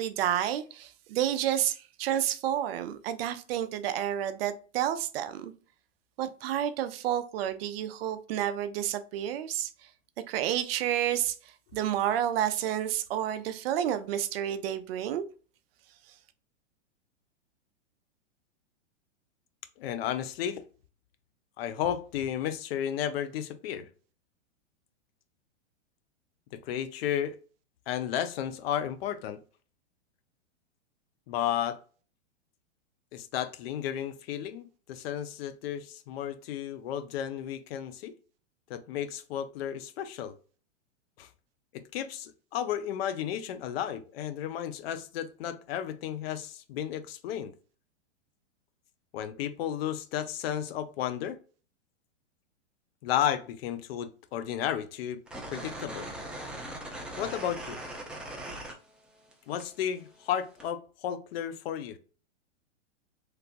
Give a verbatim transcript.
die, they just transform, adapting to the era that tells them. What part of folklore do you hope never disappears? The creatures, the moral lessons, or the feeling of mystery they bring? And honestly, I hope the mystery never disappear. The creature and lessons are important, but is that lingering feeling, the sense that there's more to world than we can see, that makes folklore special. It keeps our imagination alive and reminds us that not everything has been explained. When people lose that sense of wonder, life became too ordinary, too predictable. What about you? What's the heart of folklore for you?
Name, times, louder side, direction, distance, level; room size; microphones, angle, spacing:
voice 1, 0.0-5.5 6.2-9.7 10.3-11.3 11.7-15.2, right 11 dB, 55° right, 0.6 m, -30 dB
voice 2, 19.8-20.6 21.6-23.9 26.5-27.4 27.9-29.4 31.3-31.8 33.1-38.1 38.7-40.3 41.2-41.3 41.7-47.5 49.1-51.4 53.0-55.2 55.5-56.1 57.2-57.8 59.5-62.0, left 10 dB, 55° left, 0.6 m, -33 dB
sound 1, 55.3-59.3 59.6-60.7, right 1 dB, 5° right, 0.5 m, -40 dB
3.3 x 2.9 x 2.5 m
hypercardioid pair, 125°, 36 cm